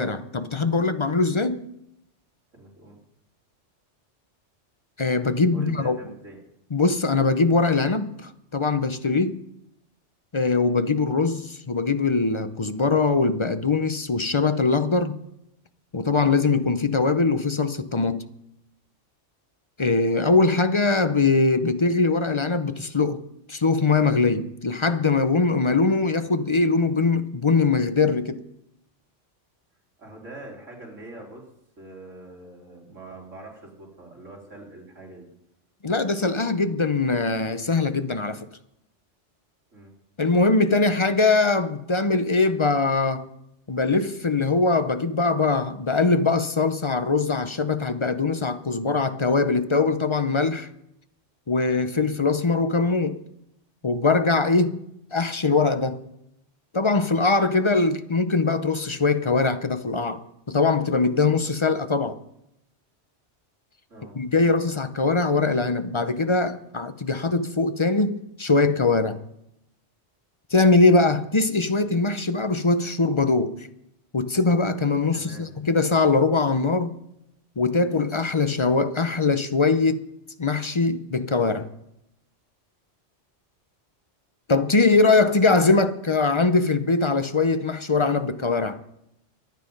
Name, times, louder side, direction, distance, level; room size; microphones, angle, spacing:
voice 1, 0.0-1.6 5.0-6.0 6.7-9.4 10.3-15.2 15.9-18.3 19.8-23.2 23.5-28.4 35.8-38.5 40.2-43.2 43.7-50.7 51.5-53.2 53.8-54.8 55.1-56.0 56.7-60.2 60.5-62.2 64.1-69.2 70.5-73.6 74.1-77.0 77.6-80.1 80.4-81.7 84.5-88.8, left 3 dB, 30° left, 0.6 m, -22 dB
voice 2, 2.5-3.0 5.5-6.4 30.0-31.4 31.8-35.3 39.7-39.9 63.9-64.5 75.1-75.5, right 2 dB, 85° right, 3.8 m, -43 dB
23.5 x 9.3 x 5.3 m
omnidirectional pair, 1.3 m